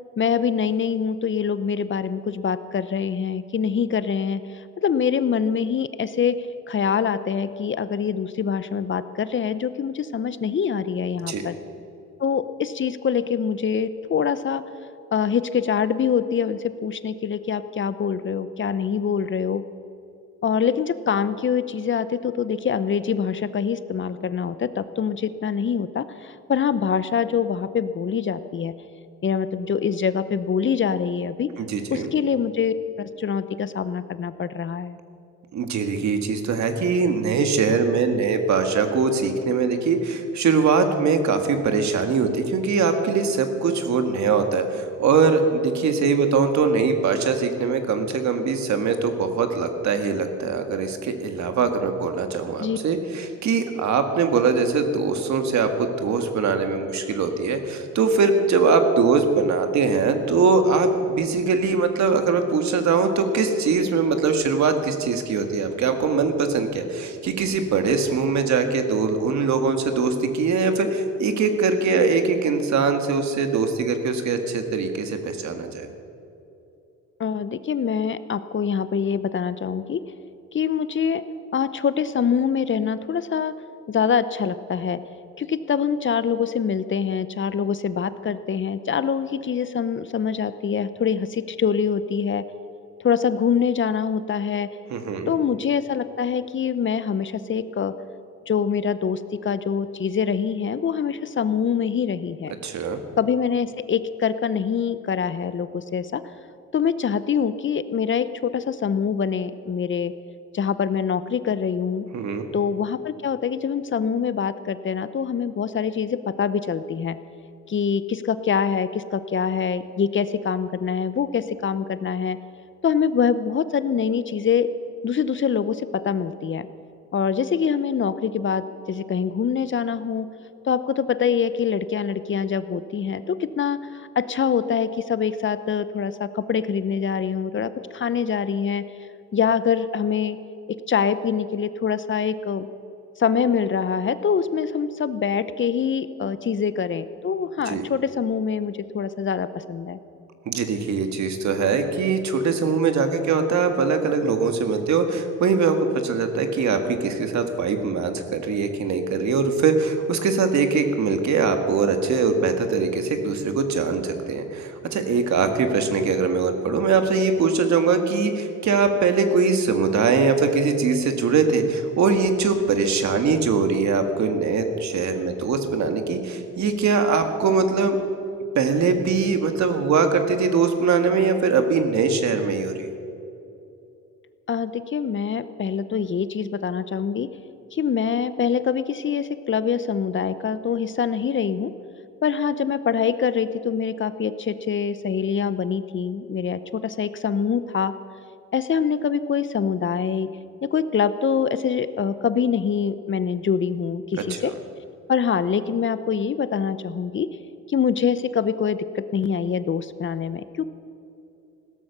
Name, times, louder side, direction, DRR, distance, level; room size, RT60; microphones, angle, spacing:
voice 1, 0.2-11.6 12.2-14.7 15.1-19.6 20.4-28.7 29.2-31.5 31.9-35.0 52.6-52.8 77.2-80.0 80.5-81.2 81.5-83.5 83.9-85.0 85.4-92.4 93.0-94.7 95.3-97.9 98.5-102.5 103.2-106.2 106.7-110.1 110.5-112.1 112.5-117.2 117.7-122.4 122.8-124.7 125.0-126.7 127.1-130.3 130.6-138.8 139.3-140.4 140.7-142.7 143.2-150.0 184.5-187.3 187.7-191.7 192.2-197.9 198.5-200.3 200.6-204.5 205.1-207.3 207.7-210.7, left 7 dB, 40° left, 14 dB, 0.7 m, -24 dB
voice 2, 31.6-32.1 35.5-75.9 94.9-95.3 102.6-103.0 112.1-112.4 147.7-147.8 150.5-155.8 156.0-178.0 178.6-182.9, right 5 dB, 65° right, 7 dB, 1.8 m, -22 dB
16.5 x 13.0 x 6.8 m, 2.7 s
cardioid pair, 90°, 30 cm